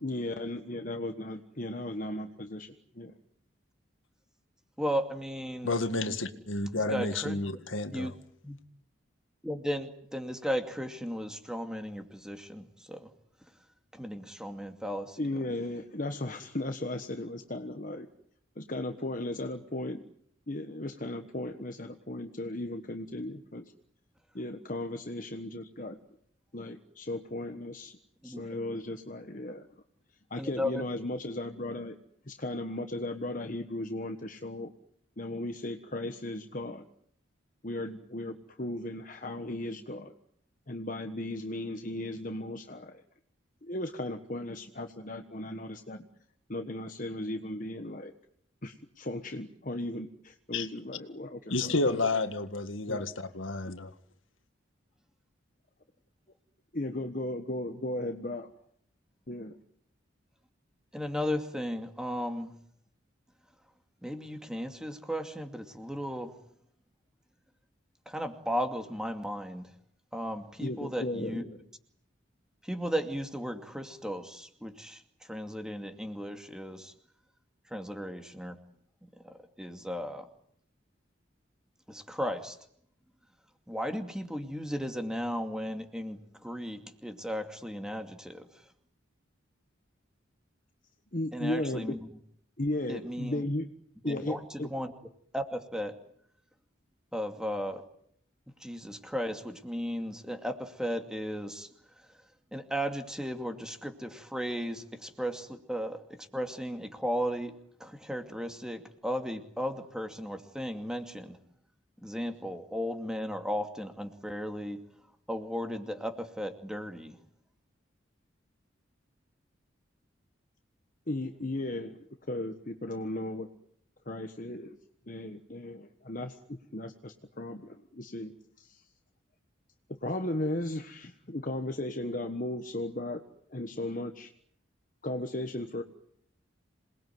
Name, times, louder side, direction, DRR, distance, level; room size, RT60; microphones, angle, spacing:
voice 1, 0.0-3.1 15.2-18.1 18.6-20.0 20.5-23.7 24.3-26.0 26.5-28.0 28.2-29.7 30.3-32.0 32.3-34.7 35.2-36.8 37.6-40.1 40.7-43.0 43.6-46.0 46.5-48.1 48.6-52.0 52.9-53.1 53.7-53.8 56.7-58.5 59.3-59.5 70.6-71.5 91.1-92.0 92.6-93.7 94.0-94.7 121.1-123.5 124.0-124.8 125.1-128.8 129.9-133.2 133.5-134.3 135.0-135.8, left 1 dB, 45° left, 6 dB, 1.3 m, -36 dB
voice 2, 4.8-5.8 6.9-7.4 7.9-8.1 8.4-8.6 9.4-13.1 13.9-15.2 28.2-28.4 30.4-30.8 60.9-62.5 64.0-66.3 68.1-69.7 70.1-71.5 72.6-76.9 77.7-78.6 79.0-80.3 81.9-82.6 83.7-88.6 91.3-92.0 92.9-93.4 94.0-94.9 95.3-96.0 97.1-97.8 98.6-101.7 102.0-102.2 102.5-107.5 107.8-111.4 112.0-114.8 115.3-117.2, equal, 5° right, 5 dB, 2.5 m, -35 dB
voice 3, 5.6-8.1 50.5-50.7 51.5-53.9, left 3 dB, 90° left, 9 dB, 2.0 m, -30 dB
27.5 x 20.5 x 9.5 m, 0.69 s
head